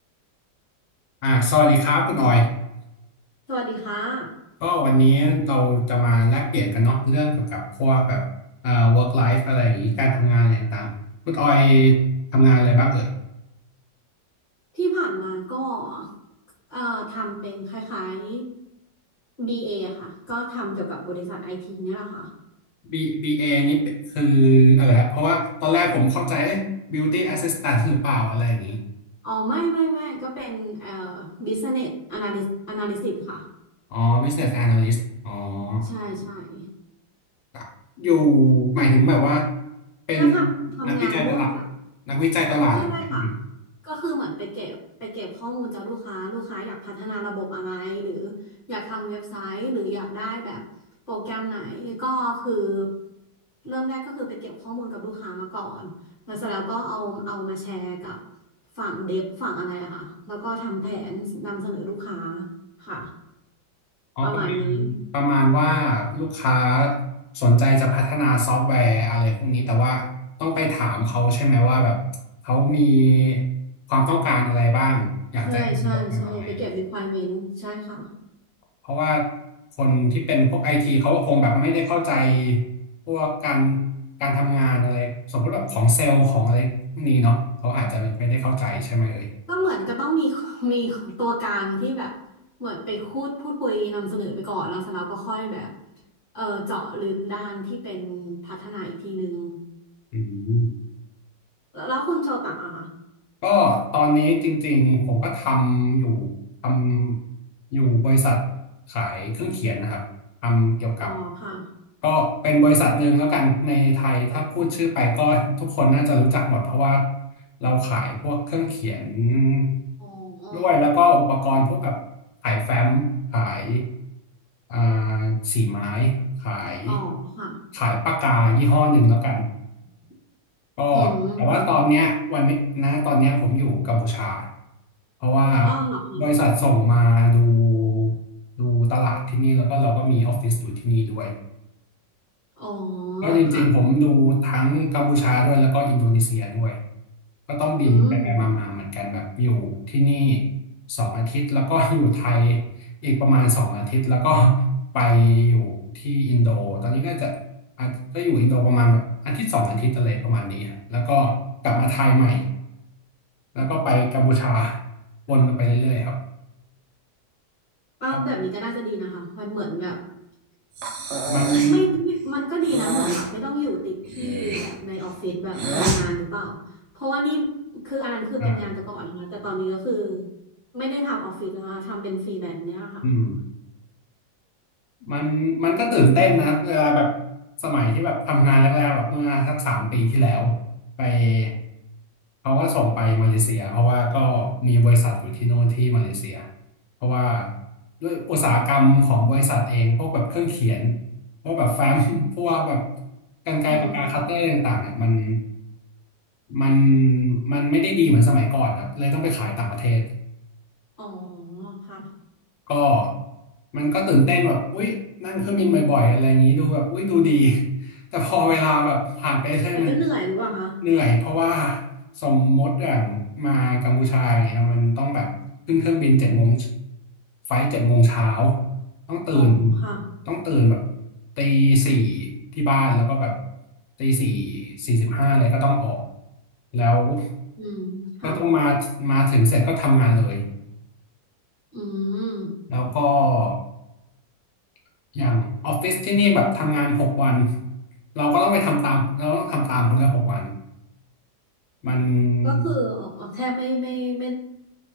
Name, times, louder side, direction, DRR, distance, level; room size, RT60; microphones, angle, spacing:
voice 1, 1.2-2.5 4.6-8.3 8.6-10.9 11.3-12.0 12.3-13.1 22.9-28.8 33.9-35.9 37.5-37.6 38.0-39.5 40.1-40.5 40.8-41.5 42.1-43.3 64.2-67.0 67.3-70.1 70.4-72.0 72.4-73.4 73.9-76.5 78.8-79.3 79.8-82.6 83.1-83.9 84.2-89.3 100.1-100.7 103.4-106.3 106.6-107.2 107.7-108.5 108.9-110.0 110.4-111.2 112.0-117.1 117.6-119.7 120.5-122.0 122.4-123.9 124.7-127.0 127.7-129.5 130.8-131.1 131.4-134.5 135.2-135.7 136.2-138.2 138.6-141.3 143.2-146.8 147.5-150.5 150.9-152.6 153.0-154.6 154.9-157.4 157.8-161.4 161.6-162.4 163.5-164.8 165.3-166.2 168.1-168.2 171.3-171.8 178.4-178.6 183.0-183.4 185.0-187.2 187.6-190.6 191.0-191.5 192.4-196.5 197.0-197.5 198.0-201.0 201.4-202.9 203.5-205.4 206.5-210.1 212.7-213.1 213.7-220.0 220.8-221.8 222.2-225.3 225.7-226.7 227.5-228.6 229.1-229.8 230.3-230.8 231.4-232.3 232.6-233.4 234.0-236.0 236.7-237.3 238.2-240.5 242.7-243.6 245.1-247.6 248.2-250.5 251.8-252.6, left 1 dB, 85° left, 1 dB, 1.3 m, -20 dB
voice 2, 3.5-4.3 14.7-16.1 16.7-18.5 19.4-22.3 29.2-33.4 35.8-36.6 40.2-40.5 40.8-41.6 42.7-43.4 43.8-48.4 48.7-50.6 51.1-52.9 53.6-55.9 56.3-58.2 58.8-62.4 62.8-63.1 64.2-65.0 75.4-78.1 89.5-92.1 92.6-95.7 96.3-99.6 101.7-102.9 111.0-111.7 120.0-120.7 126.8-127.6 130.9-131.7 135.6-136.3 142.6-143.7 147.8-148.4 168.0-170.0 171.6-176.6 176.9-180.3 180.7-183.1 203.7-204.3 211.0-212.1 219.7-220.8 229.3-230.0 237.6-238.4 241.7-242.5 252.4-254.3, right 1 dB, 30° left, -7 dB, 1.3 m, -28 dB
Breathing, 170.8-171.8 172.6-173.3 174.1-176.0, right 3 dB, 85° right, 1.3 m, -27 dB
3.0 x 2.2 x 2.9 m, 0.84 s
omnidirectional pair, 1.9 m